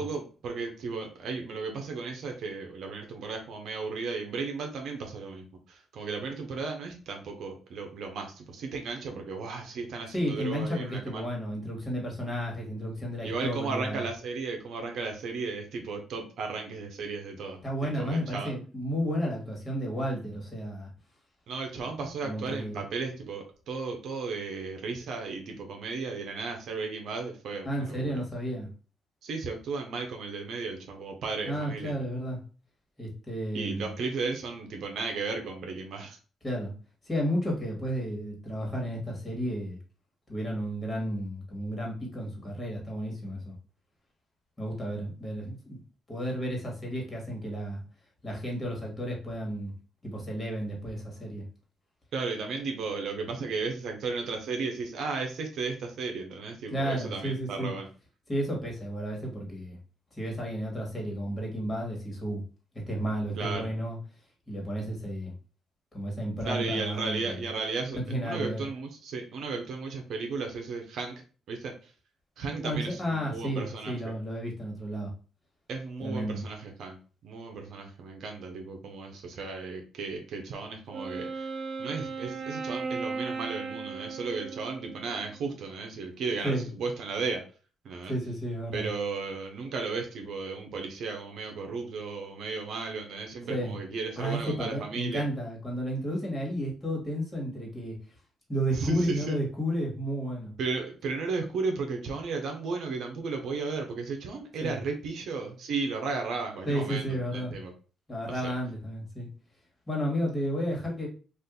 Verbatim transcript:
poco, porque tipo, hay, lo que pasa con esa es que la primera temporada es como medio aburrida y en Breaking Bad también pasa lo mismo. Como que la primera temporada no es tampoco lo, lo más, tipo, sí te engancha porque, guau, sí están Sí, haciendo te droga engancha y porque es nada que tipo, mal. bueno, introducción de personajes, introducción de la Igual cómo arranca la historia. serie, cómo arranca la serie es tipo top arranques de series de todo. Está bueno, Tipo, además el me chabón. parece muy buena la actuación de Walter, o sea, No, el chabón pasó de como actuar en que... papeles tipo todo, todo de risa y tipo comedia, de la nada a hacer Breaking Bad fue Ah, ¿en una serio? No locura. sabía. Sí, se actúa en Malcolm el del medio, el chabón como padre de Ah, familia. claro, es verdad. Y Este, los clips de él son tipo nada que ver con Breaking Bad. claro. Sí, hay muchos que después de trabajar en esta serie tuvieron un gran, como un gran pico en su carrera, está buenísimo eso. Me gusta ver, ver, poder ver esas series que hacen que la, la gente o los actores puedan, tipo, se eleven después de esa serie. Claro, y también tipo lo que pasa es que ves ese actor en otra serie y decís, ah, es este de esta serie, ¿entendés? Tipo, eso Claro, sí, también sí, está re sí. bueno. Sí, eso pesa igual a veces porque si ves a alguien en otra serie como Breaking Bad, decís, uh, este es malo, este es Claro. bueno, y le pones ese, como esa Claro, y en impronta realidad, y en que realidad no es- tiene uno nada que que actuó ver. en muchas, sí, uno que actuó en muchas películas es ese Hank, ¿viste? Hank Ah, también ¿en es un Ah, muy buen sí, sí, personaje. lo, lo he visto en otro lado. Es un muy buen Tremendo. personaje, Hank. Muy buen personaje, me encanta, tipo, cómo es. O sea, eh, que, que el chabón es como que. No es, es- ese chabón es lo menos malo del mundo, ¿no? Solo que el chabón, tipo, nada, es justo, ¿no? Si él quiere ganarse Sí, su puesto en la D E A, ¿no? sí, sí, sí, es verdad. Pero nunca lo ves, tipo, de un policía como medio corrupto o medio malo, ¿entendés? Sí. Siempre es como que quiere ser Ah, bueno ese con toda la papel me familia. encanta. Cuando lo introducen a él y es todo tenso entre que lo Sí, descubre y sí, no lo sí. descubre, es muy bueno. Pero, pero no lo descubre porque el chabón era tan bueno que tampoco lo podía ver. Porque si el chabón era Sí, re pillo, sí, lo re agarraba en cualquier sí, sí, sí, es momento, ¿entendés? verdad. Tipo, Lo no agarraba sé. antes también, sí. Bueno, amigo, te voy a dejar que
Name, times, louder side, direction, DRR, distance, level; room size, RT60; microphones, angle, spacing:
voice 1, 0.0-11.2 13.2-17.6 18.0-18.5 21.5-28.1 29.2-31.9 33.5-36.2 52.1-57.9 63.4-63.7 66.4-71.1 71.5-71.7 72.4-73.9 75.7-77.0 77.2-81.5 81.8-87.4 87.8-88.1 88.7-95.2 98.7-99.4 100.6-107.7 108.3-108.5, right 4 dB, 70° right, 3 dB, 0.7 m, -35 dB
voice 2, 10.1-14.0 17.6-20.9 21.8-21.9 22.2-22.8 27.6-28.7 31.4-32.4 33.0-33.9 36.4-36.7 37.1-39.8 40.3-43.5 44.6-45.8 46.1-47.8 48.2-49.7 50.0-51.4 56.7-57.7 58.3-59.8 60.2-62.4 62.9-64.0 64.5-65.3 65.9-67.5 67.9-68.6 72.6-75.1 76.0-76.4 86.4-86.6 88.1-88.8 93.5-93.8 94.2-98.0 98.5-100.5 104.6-104.8 106.6-107.5 108.1-109.3 109.9-111.1, equal, 20° left, -1 dB, 1.5 m, -32 dB
Wind instrument woodwind instrument, 80.9-85.5, right 4 dB, 40° right, 0.6 m, -36 dB
2.5 x 2.5 x 3.7 m, 0.37 s
cardioid pair, 90°, 0 cm